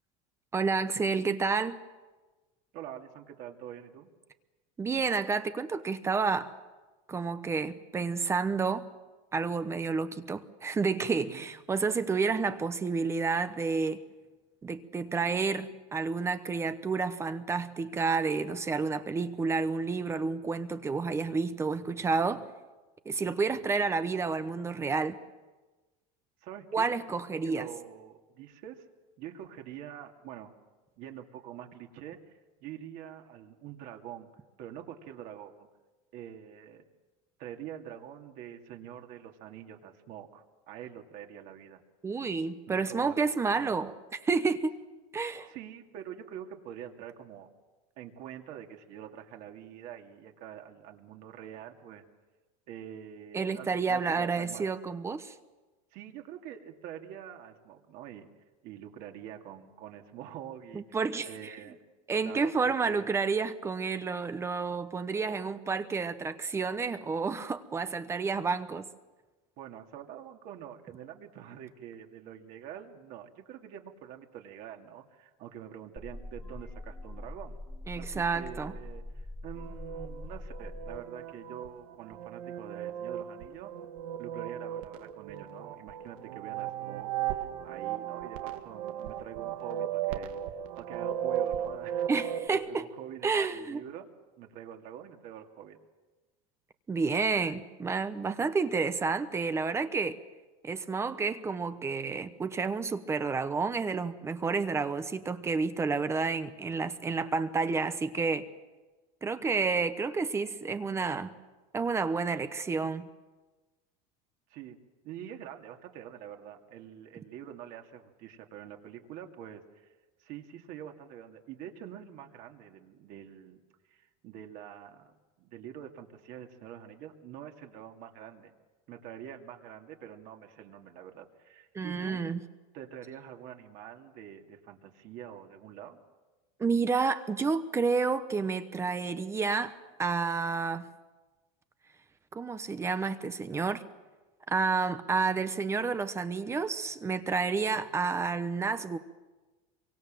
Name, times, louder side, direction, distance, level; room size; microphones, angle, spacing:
voice 1, 0.5-1.8 4.8-6.5 7.1-8.9 9.3-14.0 14.6-22.5 23.0-25.2 26.7-27.7 42.0-44.8 45.1-45.5 53.3-55.3 60.7-61.5 62.1-68.9 77.9-78.7 92.1-92.9 93.2-93.8 96.9-100.2 100.6-108.5 109.2-111.3 111.7-113.1 131.7-132.4 136.6-139.7 140.0-140.9 142.3-143.8 144.5-149.0, right 4 dB, 15° right, 1.0 m, -30 dB
voice 2, 2.7-4.1 11.3-11.5 26.4-26.9 27.3-28.9 29.2-30.5 31.0-32.3 32.6-34.3 34.6-35.7 36.1-36.9 37.4-41.8 42.7-43.8 45.5-47.5 48.0-52.0 52.7-54.7 55.9-58.3 58.6-61.8 62.2-63.2 69.6-77.6 77.9-83.7 84.2-90.4 90.8-92.1 92.5-94.1 94.4-95.8 114.5-114.8 115.0-119.9 120.2-123.6 123.9-128.5 128.9-132.2 132.7-136.0, right 10 dB, 50° right, 2.6 m, -46 dB
sound 1, 76.0-81.0, left 1 dB, 10° left, 0.7 m, -43 dB
sound 2, 79.5-92.5, right 10 dB, 80° right, 1.8 m, -36 dB
26.5 x 24.0 x 7.6 m
cardioid pair, 155°, 18 cm